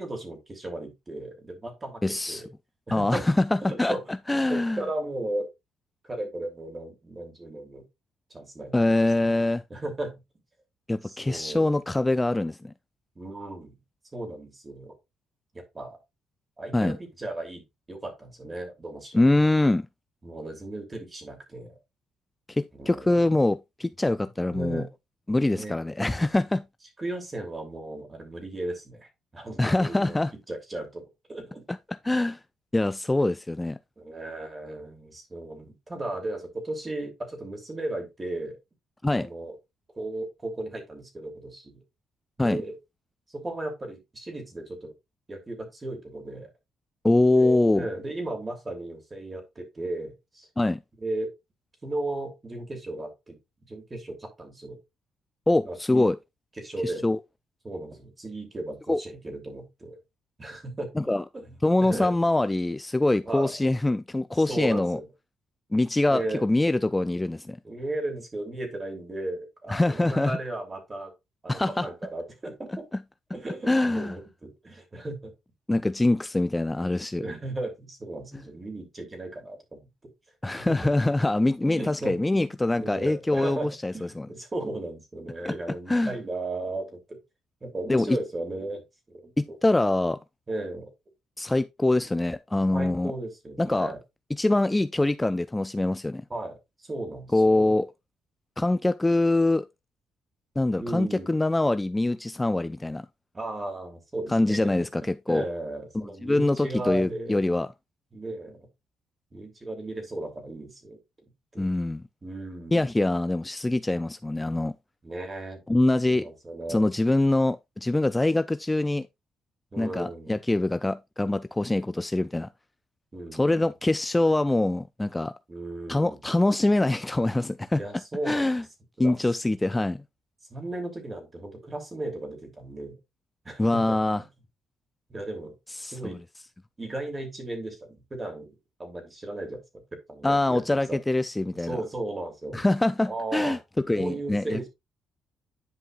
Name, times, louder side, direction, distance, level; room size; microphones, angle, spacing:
voice 1, 0.0-2.0 2.3-2.5 2.9-3.2 3.6-4.0 4.3-5.5 6.1-7.8 8.3-9.3 9.7-10.1 11.0-11.8 13.1-13.8 14.1-14.9 15.5-16.0 16.6-19.5 20.2-21.8 22.7-23.3 24.5-24.9 25.5-25.7 27.0-30.2 30.5-31.0 31.3-31.6 34.0-38.6 39.1-39.5 40.0-41.8 42.4-42.8 43.3-44.9 45.3-46.5 47.3-50.5 51.0-51.3 51.8-53.4 53.6-54.8 55.6-56.1 56.6-57.1 57.6-60.0 60.4-60.9 61.3-61.4 61.8-62.1 63.3-63.6 64.3-65.1 66.1-66.4 67.6-71.1 71.4-72.8 73.3-75.3 77.1-79.8 80.4-80.8 81.6-82.5 82.8-87.2 87.6-88.8 89.1-89.8 90.5-90.9 92.7-94.0 96.3-97.8 100.8-101.3 103.3-104.7 105.3-107.4 108.1-108.6 109.3-111.0 111.5-111.7 112.2-112.9 115.0-115.6 116.1-116.9 119.7-120.4 123.1-123.7 125.5-126.2 127.8-128.5 129.0-129.1 130.5-133.0 133.4-134.3 135.1-135.5 135.8-136.2 136.8-138.5 138.8-139.8 140.1-140.6 140.9-141.0 141.5-142.7 143.0-143.6 144.0-144.7, right 2 dB, 25° right, 2.9 m, -36 dB
voice 2, 2.0-2.4 2.9-4.0 4.3-4.8 8.7-9.6 10.9-12.7 16.7-17.0 19.1-19.9 22.5-24.9 25.3-26.6 29.6-30.3 31.7-32.4 32.7-33.8 39.0-39.3 42.4-42.6 47.0-47.9 50.6-50.8 55.5-56.2 56.8-57.2 58.9-59.0 61.0-61.2 61.6-65.0 65.7-67.6 69.7-70.4 71.5-71.9 73.7-74.2 75.7-77.2 80.4-84.3 85.4-85.5 85.9-86.1 87.9-88.2 89.4-90.2 91.4-93.1 93.6-93.9 94.3-96.2 97.3-97.8 98.6-99.6 100.6-103.1 104.3-105.4 105.9-107.7 111.6-112.0 112.7-114.7 115.7-116.2 116.7-119.1 119.8-122.5 123.3-125.3 125.9-127.8 128.3-128.6 129.0-130.0 133.6-134.2 135.8-136.1 140.2-141.8 142.5-143.6 143.9-144.6, left 2 dB, 15° left, 0.3 m, -24 dB
10.0 x 5.4 x 2.4 m
cardioid pair, 90°, 0 cm